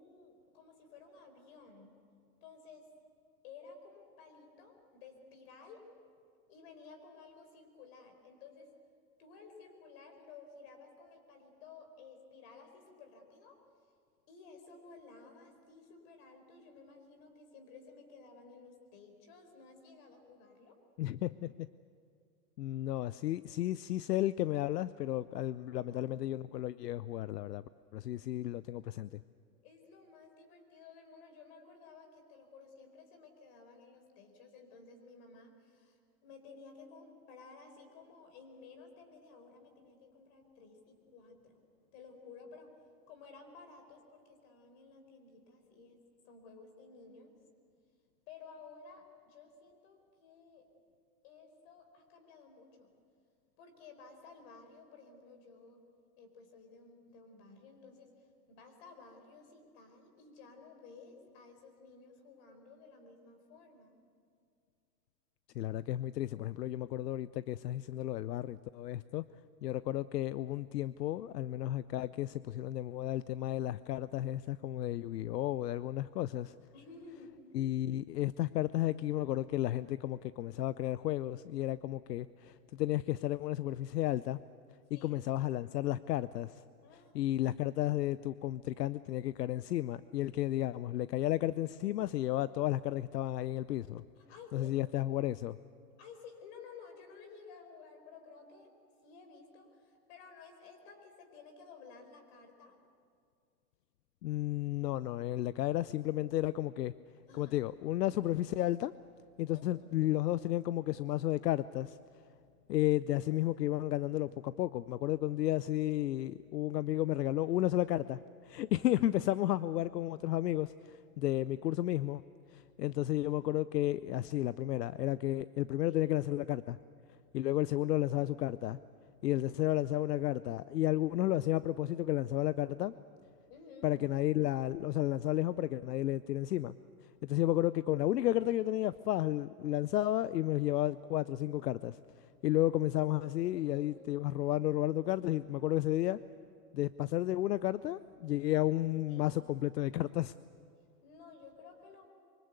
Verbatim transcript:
un, como si fuera un avión. Entonces era como un palito de espiral y venía con algo circular. Entonces tú el circular lo girabas con el palito espiral así súper rápido y eso volaba así súper alto. Yo me imagino que siempre se me quedaban en los techos. ¿No has llegado a jugarlo? No, sí, sí, sí sé el que me hablas, pero al- lamentablemente yo nunca lo llegué a jugar, la verdad. Pero sí, sí lo tengo presente. Es lo más divertido del mundo. Yo me acordaba que, te lo juro, siempre se me quedaban en los techos. Entonces mi mamá me tenía que comprar así como en menos de media hora me tenía que comprar tres y cuatro. Te lo juro, pero como eran baratos porque estaban en la tiendita, así es, son juegos de niños. Pero ahora yo siento que eso ha cambiado mucho. Porque vas al barrio, por ejemplo, yo eh, pues soy de un, de un barrio, entonces vas a barrios y tal, y ya no ves a esos niños jugando de la misma forma. Sí, la verdad que es muy triste. Por ejemplo, yo me acuerdo ahorita que estás diciendo lo del barrio y todo esto. Yo recuerdo que hubo un tiempo, al menos acá, que se pusieron de moda el tema de las cartas estas como de Yu-Gi-Oh! O de algunas cosas. Y estas cartas de aquí me acuerdo que la gente como que comenzaba a crear juegos y era como que tú tenías que estar en una superficie alta y Sí. comenzabas a lanzar las cartas y las cartas de tu contrincante tenía que caer encima y el que digamos le caía la carta encima se llevaba todas las cartas que estaban ahí en el piso. Ay, No sé si ya sí. estás a jugar eso. Ay, sí, no, no, no, yo no lo llegué a jugar, pero creo que sí he visto. Pero no es esta que se tiene que doblar la carta. Mm, No, no, en la cadera simplemente era como que, como te digo, una superficie alta, y entonces los dos tenían como que su mazo de cartas, eh, de así mismo que iban ganándolo poco a poco. Me acuerdo que un día así un amigo me regaló una sola carta y empezamos a jugar con otros amigos de mi curso mismo. Entonces yo me acuerdo que así, la primera, era que el primero tenía que lanzar la carta y luego el segundo lanzaba su carta y el tercero lanzaba una carta y algunos lo hacían a propósito que lanzaba la carta para que Ujú. nadie la, o sea, la lanzaba lejos para que nadie le tire encima. Entonces yo me acuerdo que con la única carta que yo tenía, faz, lanzaba y me llevaba cuatro o cinco cartas. Y luego comenzamos así y ahí te ibas robando, robando cartas. Y me acuerdo que ese día, de pasar de una carta, llegué a un mazo completo de cartas. No, yo creo que lo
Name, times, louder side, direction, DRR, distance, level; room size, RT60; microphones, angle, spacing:
voice 1, 0.0-1.9 2.4-2.9 3.4-5.9 6.5-8.7 9.2-13.6 14.3-20.8 25.7-26.1 28.7-28.8 29.6-41.6 41.9-42.7 43.1-47.3 48.3-50.6 51.2-52.9 53.6-55.8 56.2-58.1 58.5-63.9 76.7-77.4 84.9-85.2 86.8-87.4 94.2-94.8 96.0-98.7 99.0-102.7 107.3-107.6 109.5-109.9 125.8-126.0 130.9-131.4 133.5-133.9 143.5-143.9 149.1-149.3 151.0-152.1, left 4 dB, 40° left, 6 dB, 4.7 m, -55 dB
voice 2, 21.0-21.7 22.6-27.6 27.9-29.2 65.5-69.3 69.6-76.5 77.5-84.4 84.9-86.6 87.1-94.0 94.5-95.6 104.2-106.9 107.3-108.9 109.4-112.0 112.7-122.2 122.5-126.8 127.3-128.8 129.2-132.9 133.8-136.8 137.0-146.2 146.7-150.3, left 14 dB, 75° left, 16 dB, 0.7 m, -32 dB
25.0 x 24.5 x 8.2 m, 2.3 s
hypercardioid pair, 160°, 49 cm